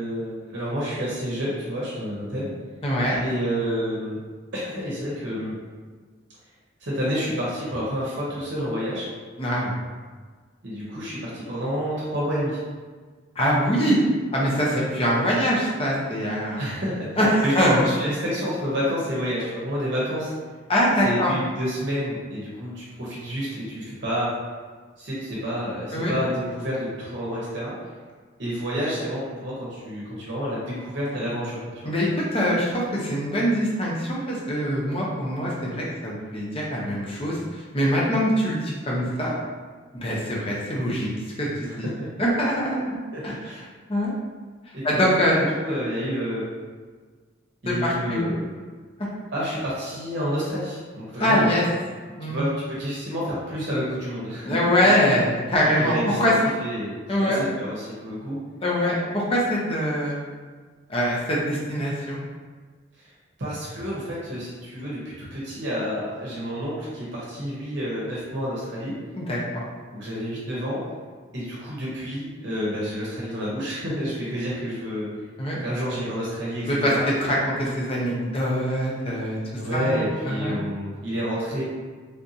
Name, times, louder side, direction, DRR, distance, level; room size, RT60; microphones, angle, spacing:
voice 1, 0.0-2.5 3.2-4.2 4.5-5.6 6.8-9.1 10.6-12.6 14.7-14.9 16.6-17.1 17.4-20.3 21.0-24.3 25.0-27.7 28.4-31.9 41.6-42.1 43.1-43.6 44.7-46.5 47.6-48.5 49.3-51.5 52.2-54.9 55.8-56.3 56.6-56.9 57.2-58.4 63.0-63.1 63.4-68.9 69.9-70.8 71.3-75.1 75.6-77.0 79.6-81.6, equal, 60° right, -7 dB, 0.8 m, -29 dB
voice 2, 2.8-3.2 9.4-9.7 13.4-14.0 14.3-16.7 17.2-17.9 20.7-21.3 25.9-26.2 31.8-39.3 39.9-41.1 41.4-41.9 42.2-43.0 43.2-43.3 43.9-44.1 44.8-45.3 47.7-48.3 49.0-49.1 51.2-51.6 52.2-52.4 54.4-56.3 57.1-57.4 58.6-60.2 60.9-62.2 69.1-69.6 75.4-75.6 76.7-79.4 79.7-80.0 80.2-80.6, equal, 30° left, -4 dB, 0.6 m, -23 dB
3.5 x 2.6 x 2.7 m, 1.5 s
head